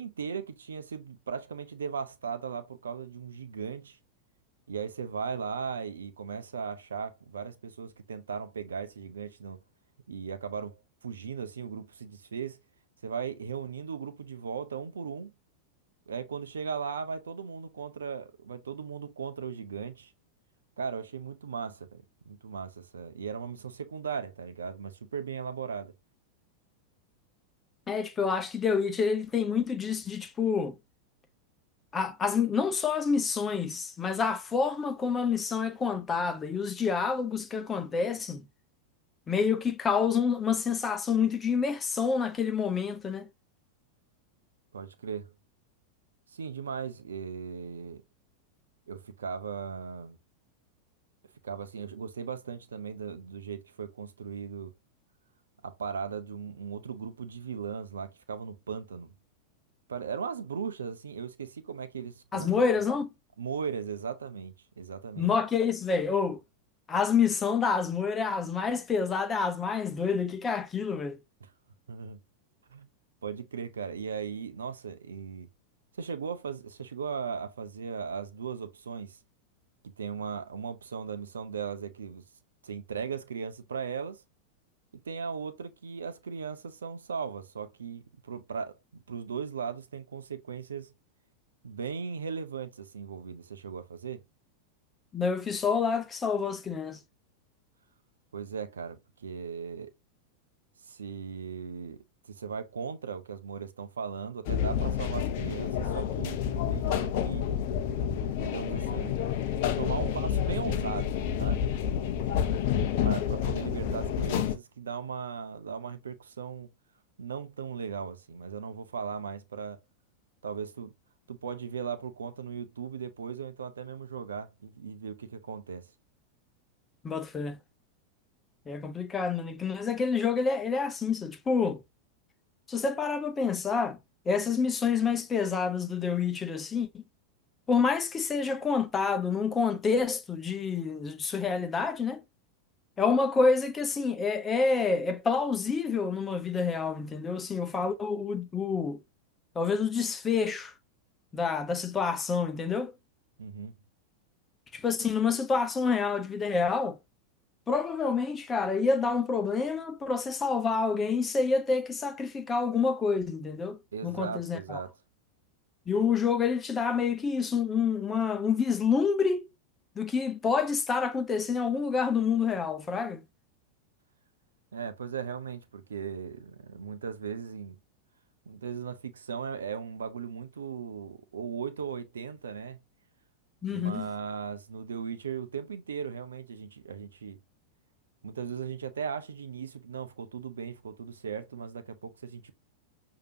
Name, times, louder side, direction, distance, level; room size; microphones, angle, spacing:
voice 1, 0.0-4.0 4.7-9.6 10.1-12.6 13.0-15.3 16.1-20.1 20.8-25.9 44.7-45.3 46.3-48.0 48.9-50.2 51.4-54.7 55.6-59.1 59.9-62.6 63.4-65.3 71.9-72.2 72.7-72.9 73.2-75.5 76.0-79.2 80.0-82.2 82.6-84.2 84.9-90.9 91.6-94.2 98.3-99.9 100.8-107.5 108.4-109.1 109.8-112.4 113.0-116.7 117.2-119.8 120.4-120.9 121.3-125.9 153.4-153.7 163.9-164.9 174.7-177.8 178.5-182.8 183.7-187.4 188.2-192.5, right 6 dB, 70° right, 0.6 m, -37 dB
voice 2, 27.9-30.8 31.9-38.5 39.3-43.3 62.3-63.1 65.2-66.4 66.9-71.2 95.1-97.0 127.0-127.6 128.7-131.8 132.7-134.0 134.3-137.0 137.7-142.2 143.0-149.0 149.5-150.7 151.3-152.9 154.7-157.0 157.7-164.8 165.9-169.4 170.0-173.2 183.6-184.1, left 5 dB, 20° left, 0.9 m, -28 dB
Target superstore on a Wednesday evening, 104.5-114.6, left 9 dB, 50° left, 0.7 m, -29 dB
6.6 x 2.8 x 2.8 m
figure-of-eight pair, 90°, 0 cm